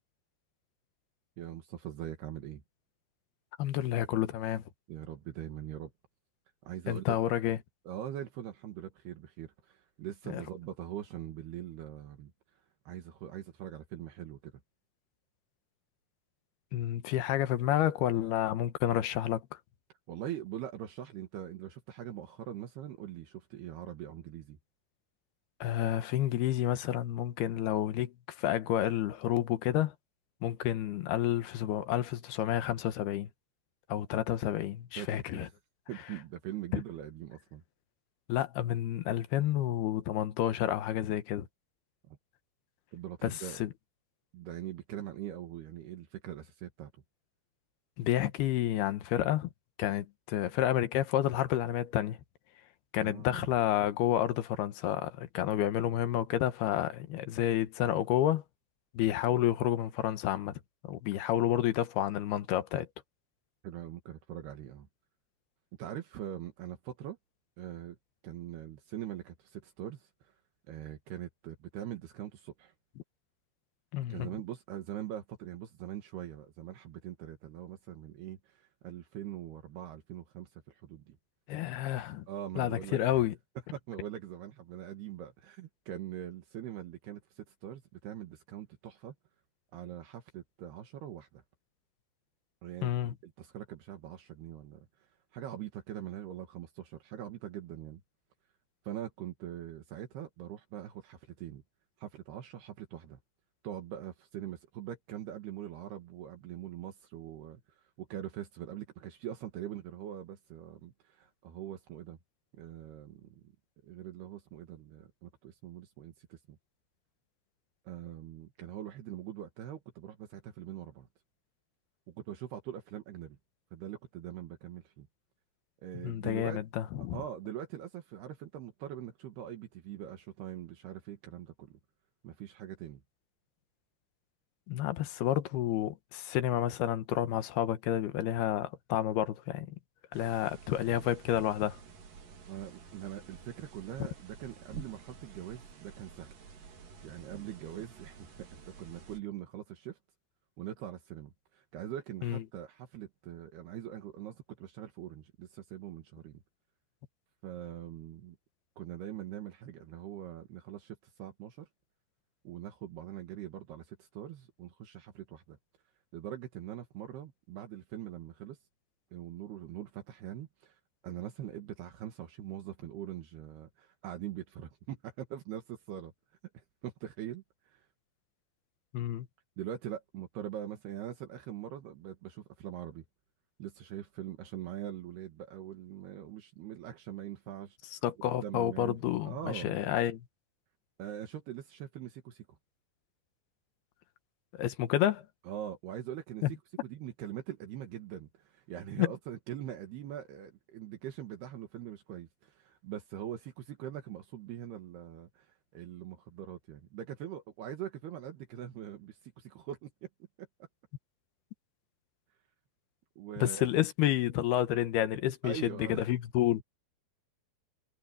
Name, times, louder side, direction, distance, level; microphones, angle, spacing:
voice 1, 1.4-2.6 4.9-5.9 6.6-7.2 7.9-12.3 12.9-14.5 20.1-24.6 35.0-35.5 35.9-37.6 42.1-42.2 42.9-43.6 44.3-47.0 53.0-53.6 63.6-64.9 65.8-67.2 67.6-68.0 68.2-70.3 70.7-72.7 74.1-81.2 82.3-83.2 83.7-89.2 89.7-91.4 92.6-98.0 98.9-101.6 102.0-103.2 103.6-107.6 108.0-112.2 112.6-113.5 113.8-116.6 117.9-121.1 122.1-123.4 123.7-125.1 125.8-126.6 127.1-131.8 132.2-133.0 142.5-146.3 147.0-150.0 150.6-156.4 157.4-158.4 158.8-161.7 162.5-165.6 166.1-168.6 169.1-176.1 176.5-177.9 179.6-183.1 183.6-189.8 191.0-192.5 195.5-210.1 210.4-210.5 213.2-213.6 215.4-216.0, right 11 dB, 75° right, 3.6 m, -43 dB
voice 2, 3.6-4.6 6.9-7.6 10.3-10.4 16.7-19.4 25.6-28.1 28.4-29.9 30.4-33.3 33.9-35.5 36.7-36.8 38.3-41.5 43.2-43.7 48.0-49.5 49.8-52.2 52.9-58.4 58.9-60.5 60.8-62.9 73.9-74.3 81.5-82.3 82.6-83.3 92.8-93.1 126.0-127.2 134.7-139.7 140.1-141.8 152.2-152.4 178.9-179.3 188.0-190.2 194.6-195.2 196.4-196.5 199.0-199.1 213.4-216.6, left 12 dB, 75° left, 3.1 m, -30 dB
sound 1, 140.1-149.2, right 6 dB, 55° right, 4.3 m, -50 dB
omnidirectional pair, 4.7 m